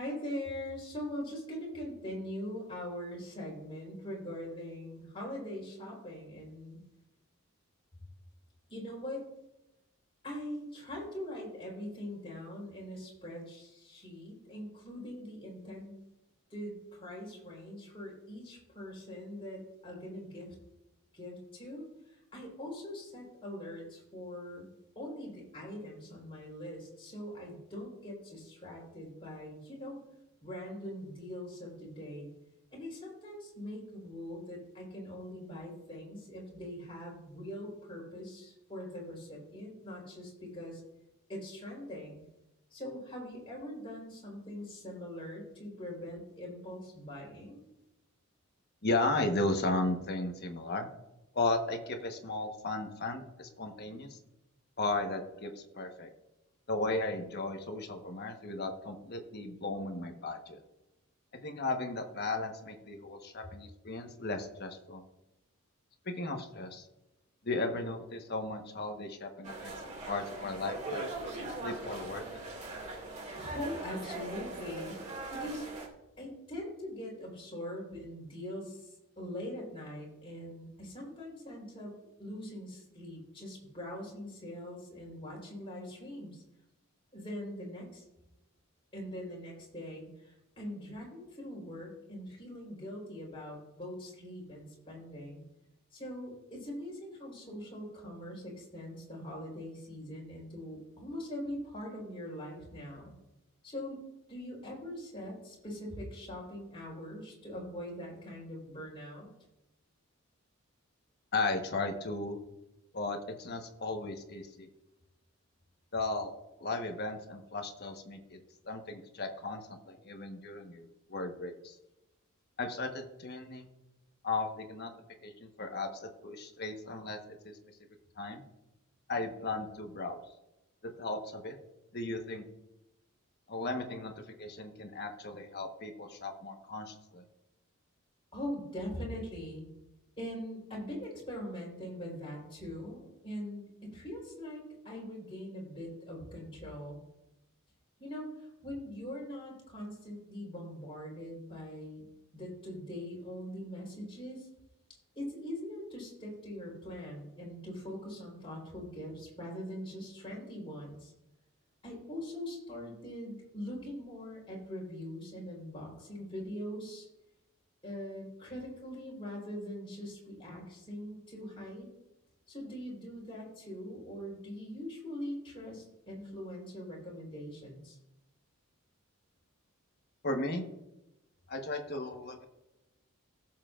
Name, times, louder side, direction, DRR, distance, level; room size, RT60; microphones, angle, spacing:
voice 1, 0.0-6.8 8.7-9.3 10.2-16.0 16.5-20.6 21.1-24.7 25.0-30.0 30.4-32.3 32.7-40.8 41.3-42.2 42.7-47.6 73.4-75.0 75.3-75.7 76.2-78.9 79.2-86.4 87.1-88.0 88.9-95.4 95.9-103.1 103.6-104.0 104.3-109.3 138.3-139.7 140.2-147.0 148.0-152.1 152.3-154.5 155.2-161.1 161.8-167.1 167.8-171.9 172.5-178.0, left 1 dB, 25° left, -3 dB, 4.1 m, -42 dB
voice 2, 48.8-50.9 51.3-54.2 54.8-56.1 56.7-60.6 61.4-65.0 66.0-66.9 67.4-69.7 70.1-71.0 71.6-72.2 111.3-112.4 112.9-114.7 115.9-118.4 118.6-121.8 122.6-123.6 124.2-124.9 125.2-127.2 127.4-127.6 128.2-128.4 129.1-130.2 130.8-131.6 131.9-132.4 133.5-137.2 180.2-180.6 181.5-182.5, left 2 dB, 45° left, 4 dB, 1.3 m, -35 dB
sound 1, 69.4-75.9, right 2 dB, 30° right, 2.3 m, -41 dB
17.0 x 7.6 x 2.5 m, 0.92 s
head